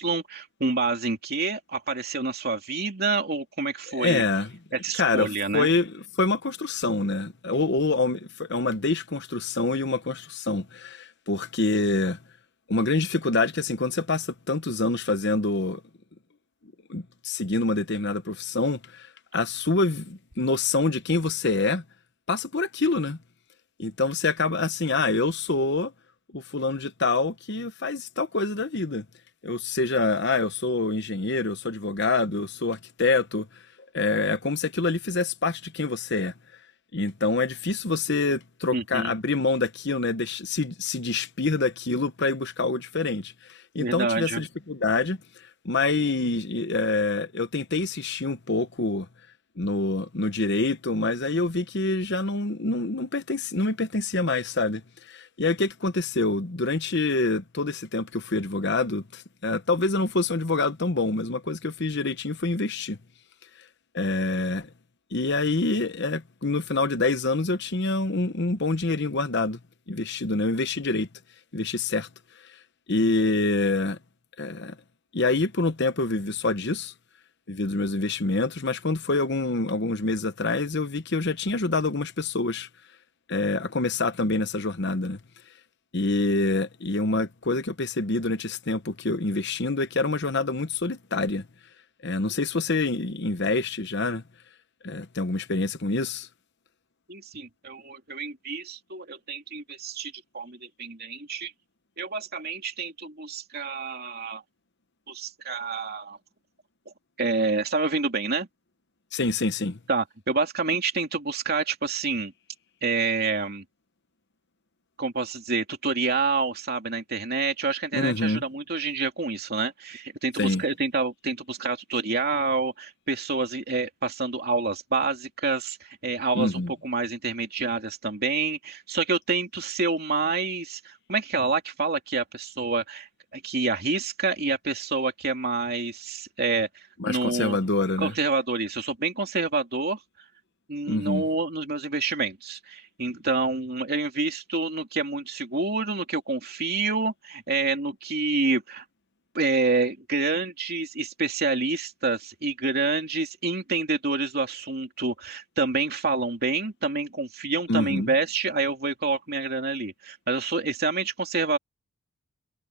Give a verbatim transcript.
com base em quê? Apareceu na sua vida? Ou como é que foi é, essa cara, escolha, foi, né? Foi uma construção, né? Ou, ou é uma desconstrução e uma construção. Porque uma grande dificuldade é que, assim, quando você passa tantos anos fazendo, seguindo uma determinada profissão, a sua noção de quem você é passa por aquilo, né? Então você acaba assim, ah, eu sou o fulano de tal que faz tal coisa da vida. Eu seja, ah, eu sou engenheiro, eu sou advogado, eu sou arquiteto. É, é como se aquilo ali fizesse parte de quem você é. Então é difícil você trocar, uhum. abrir mão daquilo, né? Deix- se, se despir daquilo para ir buscar algo diferente. Então eu tive essa dificuldade, mas é, eu tentei insistir um pouco no, no direito, mas aí eu vi que já não, não, não, pertence, não me pertencia mais, sabe? E aí o que que aconteceu? Durante todo esse tempo que eu fui advogado, é, talvez eu não fosse um advogado tão bom, mas uma coisa que eu fiz direitinho foi investir. É, e aí, é, no final de dez anos, eu tinha um, um bom dinheirinho guardado, investido, né? Eu investi direito, investi certo. E, é, e aí, por um tempo, eu vivi só disso, vivi dos meus investimentos, mas quando foi algum, alguns meses atrás, eu vi que eu já tinha ajudado algumas pessoas é, a começar também nessa jornada, né? E, e uma coisa que eu percebi durante esse tempo que eu investindo é que era uma jornada muito solitária. É, não sei se você investe já, né? É, tem alguma experiência com isso? Sim, sim. Eu, eu invisto, eu tento investir de forma independente. Eu basicamente tento buscar... buscar... É, você está me ouvindo bem, né? Sim, sim, sim. Tá. Eu basicamente tento buscar, tipo assim... É... como posso dizer, tutorial, sabe, na internet. Eu acho que a internet uhum. ajuda muito hoje em dia com isso, né? Eu tento, buscar, eu tento, tento buscar tutorial, pessoas é, passando aulas básicas, é, aulas uhum. um pouco mais intermediárias também. Só que eu tento ser o mais... Como é que é aquela lá que fala que é a pessoa que arrisca e a pessoa que é mais... É, mais no... conservadora, né? Conservador, isso. Eu sou bem conservador no, uhum. nos meus investimentos. Então, eu invisto no que é muito seguro, no que eu confio, é, no que é, grandes especialistas e grandes entendedores do assunto também falam bem, também confiam, também uhum. investem, aí eu vou e coloco minha grana ali. Mas eu sou extremamente conservador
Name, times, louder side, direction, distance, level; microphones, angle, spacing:
voice 1, 0.0-4.2 4.7-5.7 38.7-39.1 43.8-44.4 97.1-101.5 102.0-104.4 105.1-106.2 107.2-108.5 109.9-112.3 112.8-113.6 115.0-136.7 137.0-137.6 138.0-140.0 140.7-148.8 149.3-161.6, right 3 dB, 45° right, 2.9 m, -27 dB
voice 2, 3.9-4.5 5.0-5.3 5.5-12.2 12.7-15.8 16.9-21.8 22.3-23.2 23.8-25.9 26.3-29.0 29.4-33.5 33.9-36.3 36.9-45.2 45.6-49.1 49.6-63.0 63.9-64.7 65.1-69.6 69.9-71.1 71.5-72.1 72.9-74.0 74.4-74.7 75.1-76.9 77.5-82.7 83.3-85.2 85.9-91.4 92.0-94.2 94.8-96.3 109.1-109.8 117.9-118.4 120.4-120.6 126.3-126.7 137.0-138.1 140.9-141.2 157.7-158.1, left 3 dB, 50° left, 1.0 m, -26 dB
head